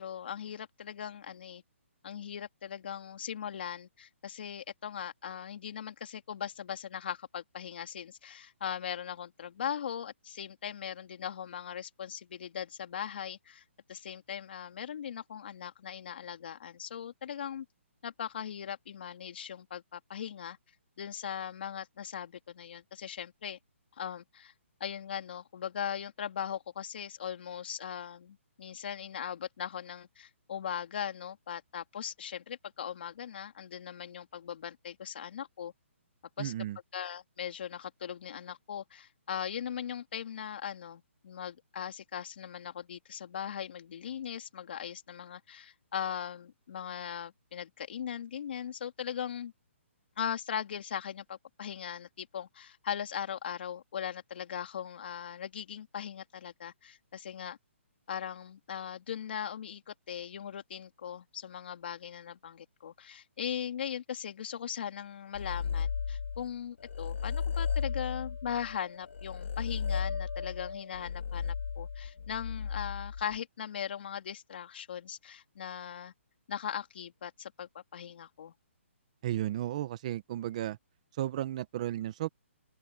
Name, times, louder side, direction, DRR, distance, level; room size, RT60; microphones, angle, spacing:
voice 1, 0.0-1.6 2.0-13.6 13.9-17.6 18.0-20.6 21.0-23.6 24.0-24.5 24.8-35.7 36.4-36.5 36.9-49.5 50.2-57.6 58.1-76.1 76.5-78.5, left 8 dB, 50° left, 3.1 m, -39 dB
voice 2, 36.4-36.8 79.2-80.8 81.1-82.3, right 13 dB, 30° right, 1.0 m, -34 dB
sound 1, 65.4-66.5 66.8-73.4, left 6 dB, 70° left, 2.4 m, -35 dB
open air
hypercardioid pair, 165°, 7 cm